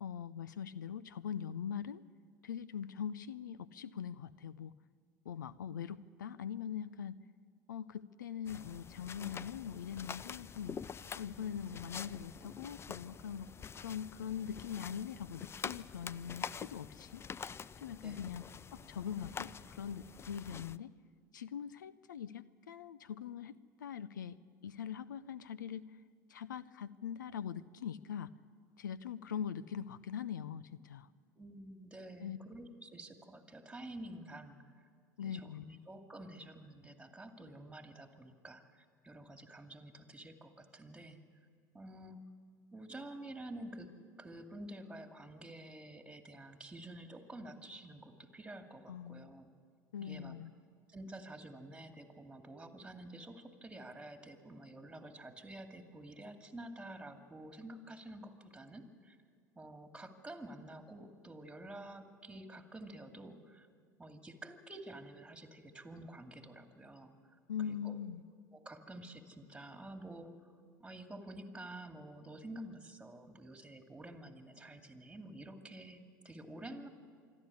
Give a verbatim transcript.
어 말씀하신 대로 저번 연말은 되게 좀 정신이 없이 보낸 것 같아요. 뭐 뭐 막 어 외롭다 아니면은 약간 어 그때는 뭐 작년에는 뭐 이랬는데 좀 어 이번에는 뭐 만나지 못하고 뭐 약간 뭐 그런 그런 느낌이 아니네라고 느낄 그런 수도 없이 좀 약간 네. 그냥 막 적응하고 그런 분위기였는데 지금은 살짝 이제 약간 '적응을 했다.' 이렇게 이사를 하고 약간 '자리를 잡아간다.'라고 느끼니까 제가 좀 그런 걸 느끼는 것 같긴 하네요 진짜. 음 네. 네. 그러실 수 있을 것 같아요. 타이밍상 이제 네. 적응이 쪼끔 되셨는 데다가 또 연말이다 보니까 여러 가지 감정이 더 드실 것 같은데 어 우정이라는 그 그분들과의 관계에 대한 기준을 쪼끔 낮추시는 것도 필요할 것 어. 같고요. 이게 막 네. 진짜 자주 만나야 되고 막 뭐 하고 사는지 속속들이 알아야 되고 막 연락을 자주 해야 되고 '이래야 친하다.'라고 생각하시는 것보다는 어 가끔 만나고 또 연락이 가끔 되어도 어 이게 끊기지 않으면 사실 되게 좋은 관계더라고요. 그리고 음. 뭐 가끔씩 진짜 "아 뭐 아 이거 보니까 뭐 너 생각났어. 뭐 요새 뭐 오랜만이네. 잘 지내?" 뭐 이렇게 되게 오랜만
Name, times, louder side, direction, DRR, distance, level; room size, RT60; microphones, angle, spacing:
voice 1, 0.0-2.0 2.4-4.7 5.2-7.2 7.7-10.8 11.1-13.5 13.7-17.2 17.8-18.4 18.7-20.9 21.3-24.4 24.6-25.9 26.3-28.3 28.8-31.1 32.2-32.4 35.2-35.6 48.9-49.4 49.9-50.5 67.5-68.2, left 8 dB, 85° left, 19 dB, 0.5 m, -42 dB
sound 1, 8.4-20.8, left 6 dB, 25° left, 0.5 m, -47 dB
voice 2, 31.4-34.8 35.2-41.2 41.7-42.2 42.7-49.5 50.0-50.4 50.9-59.2 59.6-63.7 64.0-67.4 67.7-68.0 68.5-70.5 70.8-76.9, right 1 dB, 10° right, 6 dB, 2.4 m, -50 dB
26.0 x 12.0 x 9.8 m, 2.1 s
hypercardioid pair, 75°, 10 cm